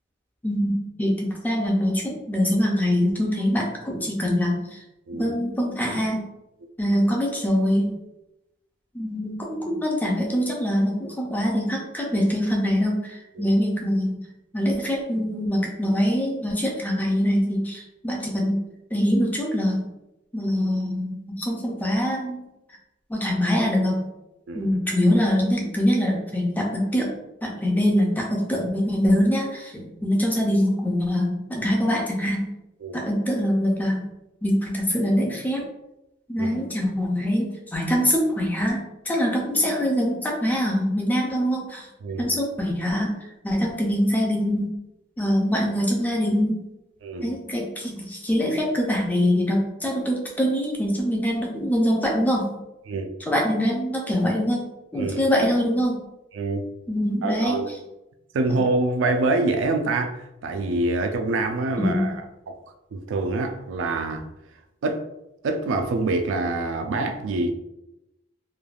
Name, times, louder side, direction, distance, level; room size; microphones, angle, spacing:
voice 1, 0.4-4.8 5.2-6.2 6.8-8.0 8.9-14.2 14.5-18.6 18.9-19.8 20.3-22.4 23.1-24.1 24.5-27.1 27.4-32.5 32.9-34.1 34.4-35.7 36.3-41.9 42.2-43.2 43.4-44.7 45.2-46.6 47.2-52.5 53.3-54.7 54.9-56.0 56.9-57.6 61.8-62.1, equal, 10° left, 0.4 m, -23 dB
voice 2, 56.3-56.7 57.2-57.7 58.3-62.2 62.5-62.6 62.9-64.3 64.8-65.1 65.4-67.5, right 2 dB, 75° right, 0.3 m, -25 dB
3.2 x 2.2 x 2.3 m
head